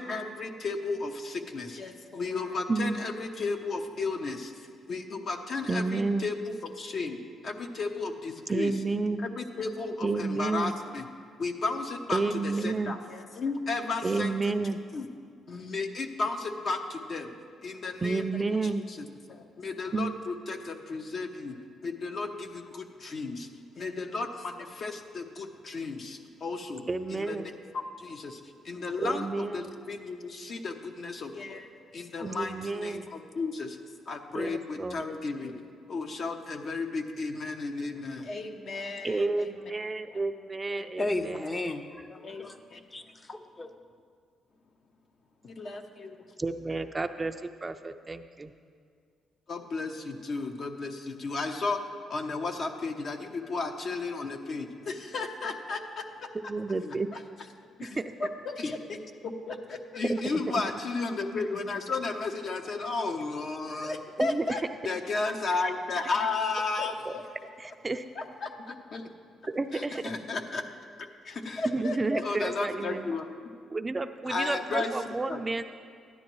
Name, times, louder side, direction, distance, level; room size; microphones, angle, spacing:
voice 1, 0.0-8.8 9.2-11.1 11.4-14.5 14.9-15.1 15.5-17.3 17.6-21.6 21.8-23.5 23.8-33.8 34.1-39.6 40.1-40.2 42.2-42.8 45.4-46.2 49.5-51.8 52.1-56.3 56.8-57.2 57.8-67.4 68.2-69.1 69.7-70.7 71.0-73.3 74.3-75.4, left 3 dB, 55° left, 0.8 m, -34 dB
voice 2, 5.7-6.3 8.5-9.3 10.0-10.7 12.1-13.0 14.0-14.8 18.0-18.8 19.9-20.2 26.9-27.5 29.0-29.7 32.2-33.1 34.4-35.0 39.0-41.4 46.4-47.3 47.6-48.5 56.5-57.1 58.0-58.1 60.1-60.2 64.2-64.4 67.1-67.2 67.6-68.0 69.5-70.0 71.6-73.1 73.7-75.6, right 3 dB, 25° right, 0.4 m, -30 dB
voice 3, 41.0-42.6 42.9-43.7, left 2 dB, 25° left, 0.6 m, -34 dB
13.0 x 10.5 x 3.1 m
cardioid pair, 90°, 0 cm